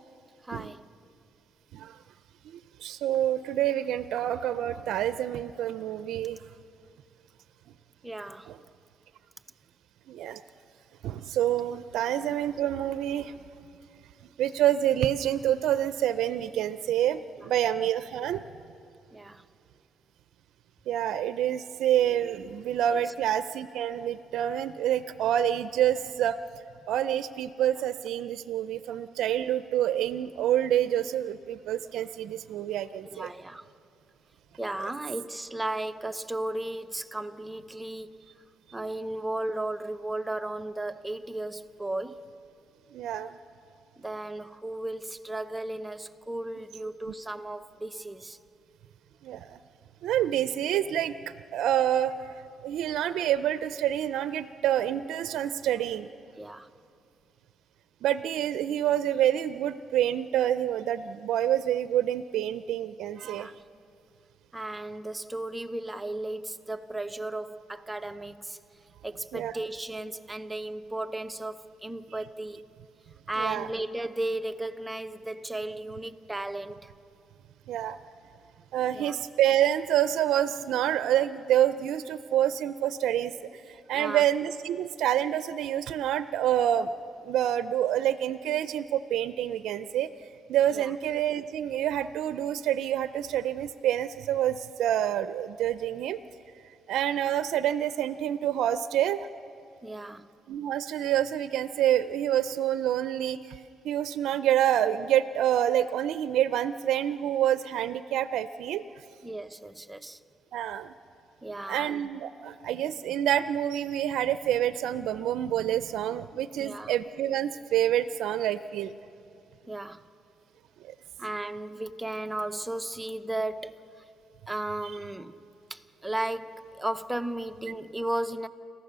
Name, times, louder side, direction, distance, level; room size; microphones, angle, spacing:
voice 1, 0.4-0.8 8.0-8.5 17.4-17.5 19.1-19.4 22.9-23.0 33.1-33.6 34.6-38.2 38.7-42.2 44.0-48.4 56.4-56.7 63.2-63.6 64.5-68.6 69.0-72.6 73.3-76.9 78.9-79.1 83.9-84.2 90.7-90.9 99.8-100.3 109.2-110.2 111.4-112.0 116.6-116.9 119.7-120.0 121.2-123.8 124.5-125.4 125.7-128.5, right 1 dB, 10° right, 0.8 m, -35 dB
voice 2, 2.4-6.4 8.5-8.6 10.1-10.4 11.0-13.4 14.4-18.4 20.9-26.4 26.9-33.3 42.9-43.4 49.2-49.6 50.0-51.2 51.5-56.1 58.0-63.5 69.3-69.5 73.4-73.7 77.7-78.0 78.7-86.9 87.2-90.1 90.5-96.2 96.9-99.3 100.5-103.6 103.8-108.8 110.5-110.9 111.7-118.9 120.9-121.0, right 11 dB, 80° right, 0.5 m, -27 dB
29.5 x 14.5 x 6.8 m
cardioid pair, 90°, 0 cm